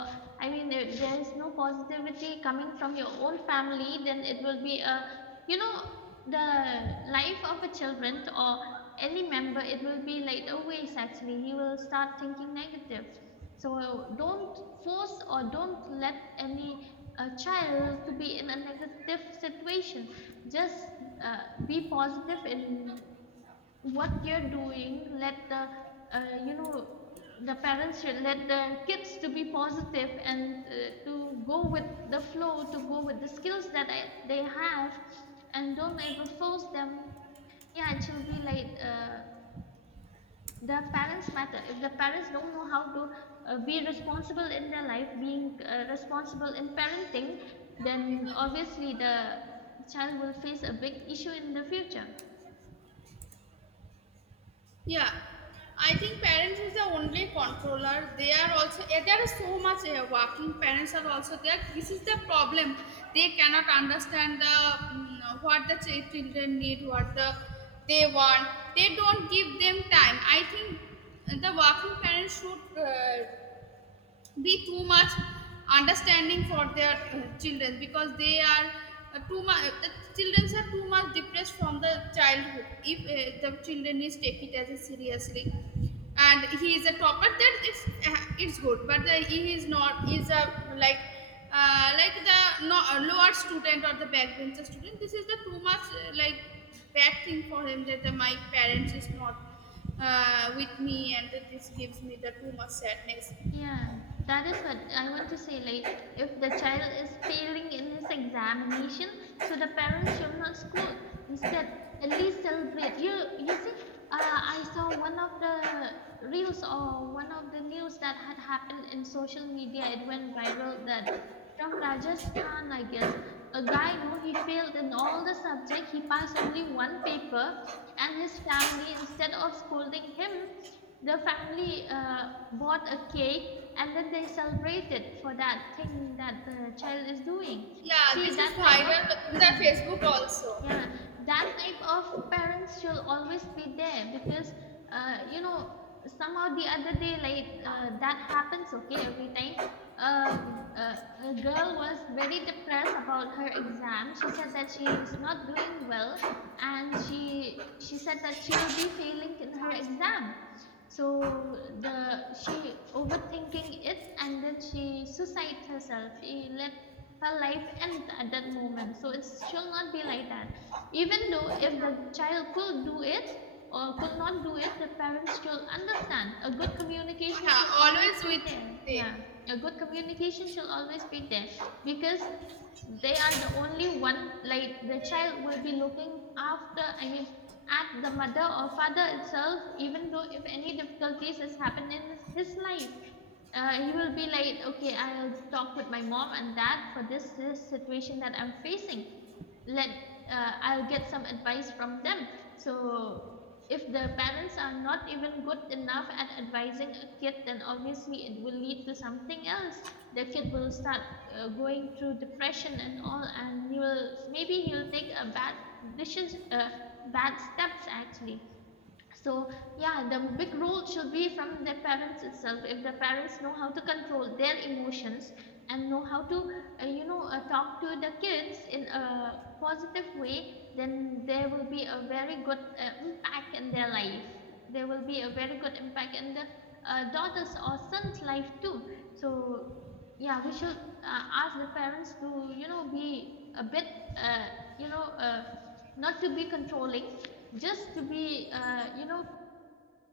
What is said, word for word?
I mean, if there is no positivity coming from your own family, then it will be a, you know, the life of a children or any member, it will be like a waste actually. He will start thinking negative. So don't force or don't let any uh, child to be in a negative situation. Just uh, be positive in what you're doing. Let the uh, you know the parents should let the kids to be positive and uh, to go with the flow, to go with the skills that I, they have, and don't ever force them. Yeah, it should be like uh, the parents matter. If the parents don't know how to uh, be responsible in their life, being uh, responsible in parenting, then obviously the child will face a big issue in the future. Yeah, I think parents is the only controller. They are also eh, there is so much uh, working parents are also there. This is the problem. They cannot understand the mm, what the ch- children need, what the they want. They don't give them time. I think uh, the working parents should uh, be too much understanding for their uh, children, because they are uh, too much the children are too much depressed from the childhood if uh, the children is take it as a seriously, and he is a topper, then it's uh, it's good, but the, he is not, is a like uh, like the no, uh, lower student or the backbencher student. This is the too much uh, like bad thing for him, that uh, my parents is not uh, with me, and that this gives me the too much sadness. Yeah, that is what I want to say. Like, if the child is failing in his examination, so the parents should not scold. Instead, at least celebrate. You, you see, uh, I saw one of the reels or one of the news that had happened in social media. It went viral that from Rajasthan, I guess, a guy, no, he failed in all the subject. He passed only one paper, and his family, instead of scolding him, the family uh, bought a cake and then they celebrated for that thing that the child is doing. Yeah, See, this is that type of viral in the Facebook also. yeah, that type of parents should always be there because uh, you know somehow the other day, like uh, that happens, okay, every time. Um, uh, a girl was very depressed about her exam. She said that she is not doing well, and she she said that she will be failing in her exam. So the she overthinking it, and then she suicide herself. She let her life end at that moment. So it should not be like that. Even though if the child could do it or could not do it, the parents should understand. A good communication Yeah, should always always be with there. Yeah, them. a good communication should always be there because they are the only one. Like the child will be looking after. I mean, at the mother or father itself. Even though if any difficulties has happened in his his life, uh, he will be like, okay, I'll talk with my mom and dad for this, this situation that I'm facing. Let uh, I'll get some advice from them. So if the parents are not even good enough at advising a kid, then obviously it will lead to something else. The kid will start uh, going through depression and all, and he will maybe he will take a bad decisions, uh, bad steps actually. So yeah, the big role should be from the parents itself. If the parents know how to control their emotions and know how to, uh, you know, uh, talk to the kids in a positive way, then there will be a very good uh, impact in their life. There will be a very good impact in the uh, daughter's or son's life too. So yeah, we should uh, ask the parents to, you know, be a bit, uh, you know, uh, not to be controlling, just to be, uh, you know,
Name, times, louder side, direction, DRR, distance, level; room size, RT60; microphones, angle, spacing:
voice 1, 0.0-5.2 5.5-5.9 6.3-8.7 9.0-13.1 13.6-14.5 14.8-16.9 17.2-23.1 23.8-25.8 26.1-35.2 35.5-37.1 37.7-39.3 40.6-47.5 47.8-49.5 49.8-52.1 103.5-111.0 111.3-111.7 112.0-113.8 114.1-116.0 116.2-121.1 121.6-123.1 123.5-127.6 128.0-130.5 131.0-133.4 133.8-137.7 138.2-138.9 139.3-139.7 140.6-144.5 144.9-149.6 150.0-156.3 156.6-166.7 167.2-170.5 170.9-173.2 173.7-182.3 182.8-187.3 187.7-193.1 193.5-199.1 199.7-203.2 203.7-215.6 215.8-218.4 219.1-230.5 230.7-234.3 234.7-236.5 236.8-239.7 240.2-243.3 243.5-243.9 244.2-245.5 246.0-249.4, left 5 dB, 80° left, 11 dB, 0.5 m, -34 dB
voice 2, 54.9-55.2 55.5-67.4 67.9-68.5 68.8-70.8 71.3-73.3 74.4-75.1 75.7-78.7 79.1-79.9 80.2-85.9 86.2-96.4 96.9-99.3 100.0-104.0 104.5-104.6 105.8-106.0 106.5-106.6 107.2-107.4 108.0-108.1 108.7-108.8 109.4-109.5 110.0-110.2 110.7-110.9 111.4-111.6 112.1-112.3 112.8-112.9 113.5-113.6 114.2-114.3 114.9-115.0 115.6-115.8 119.8-119.9 120.4-120.6 121.1-121.2 121.7-121.9 122.4-122.5 123.0-123.2 123.7-123.8 124.3-124.5 125.0-125.2 125.7-125.8 126.4-126.5 127.0-127.2 127.7-127.8 128.6-128.7 136.8-136.9 137.4-137.5 137.8-140.9 141.4-141.5 142.1-142.2 147.7-147.8 148.3-148.4 148.9-149.1 149.6-149.7 150.2-150.4 152.2-152.3 152.8-153.0 153.5-153.7 154.2-154.4 154.9-155.0 155.6-155.7 156.2-156.4 156.9-157.1 157.6-157.7 158.5-158.9 159.6-159.8 161.2-161.3 161.8-161.9 162.5-162.6 163.0-163.2 168.8-168.9 169.4-169.5 170.0-170.2 170.7-170.8 171.5-171.6 174.0-174.1 174.6-174.8 175.3-175.4 175.9-176.1 176.6-176.7 177.3-178.4 178.9-179.1 181.0-181.1 181.6-181.7 182.2-182.3 183.2-183.4 185.0-185.3, right 6 dB, 30° right, 12 dB, 0.3 m, -28 dB
13.5 x 13.0 x 3.3 m, 2.6 s
head